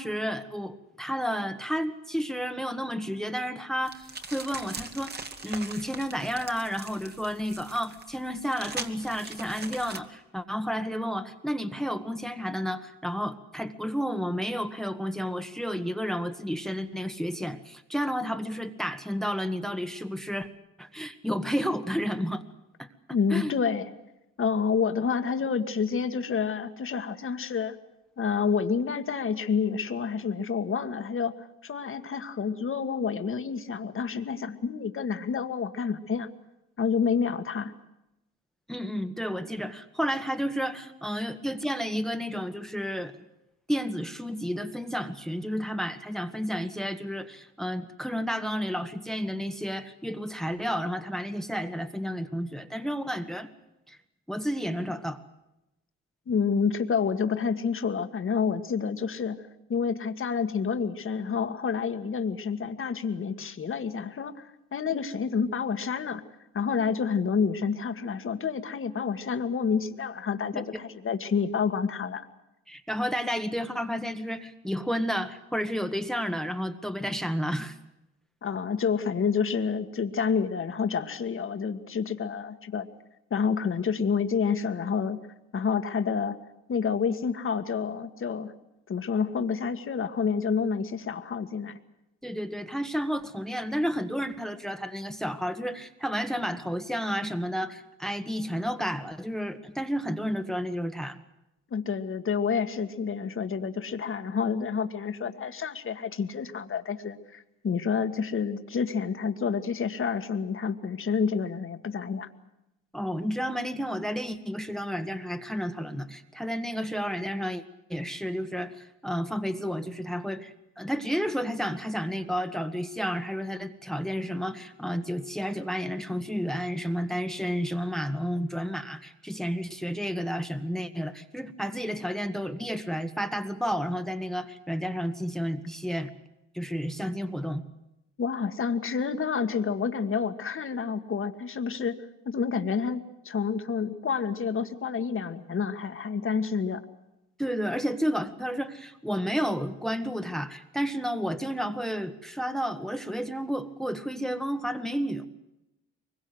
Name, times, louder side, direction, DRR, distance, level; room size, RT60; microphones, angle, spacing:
voice 1, 0.0-5.1 5.4-20.5 20.8-22.4 22.8-22.9 23.3-23.5 38.7-43.1 43.7-53.5 53.9-54.0 54.3-55.2 70.5-70.6 72.7-77.8 92.2-101.2 112.9-117.6 117.9-136.1 136.5-137.6 147.4-155.3, equal, ahead, 9 dB, 1.5 m, -31 dB
sound 1, 3.8-10.0, right 4 dB, 35° right, 2.1 m, -41 dB
voice 2, 23.1-23.8 24.4-27.7 28.2-31.3 31.6-36.3 36.8-37.7 56.3-59.4 59.7-66.2 66.5-72.3 78.4-82.9 83.3-85.2 85.5-86.4 86.7-88.5 88.9-91.8 101.7-112.3 138.2-141.9 142.2-146.8, left 6 dB, 45° left, 8 dB, 1.8 m, -29 dB
24.0 x 22.0 x 8.0 m, 0.89 s
cardioid pair, 90°, 30 cm